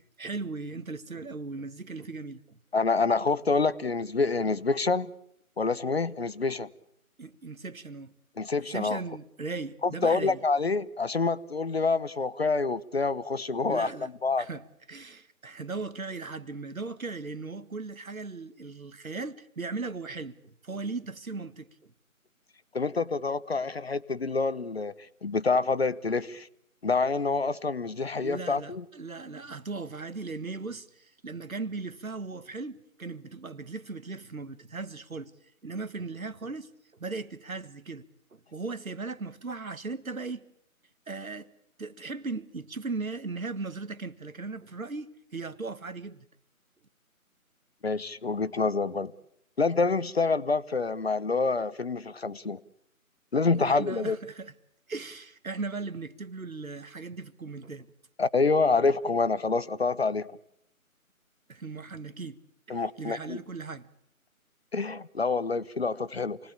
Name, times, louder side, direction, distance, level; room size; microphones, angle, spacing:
voice 1, 0.0-2.6 7.2-8.1 8.7-10.4 13.6-14.1 14.4-14.6 14.9-21.9 28.2-35.3 35.6-38.0 38.3-40.4 41.1-41.5 41.8-46.2 53.5-54.5 54.9-57.9 61.5-62.4 62.7-63.9, right 3 dB, 70° right, 1.9 m, -38 dB
voice 2, 2.7-5.1 5.6-6.7 8.4-9.0 9.8-14.4 22.7-24.9 25.2-26.5 26.8-28.8 47.8-49.1 49.6-52.6 53.3-54.2 58.2-60.3 62.7-63.4 64.7-66.4, left 4 dB, 45° left, 1.1 m, -27 dB
28.5 x 19.5 x 8.7 m
figure-of-eight pair, 160°, 43 cm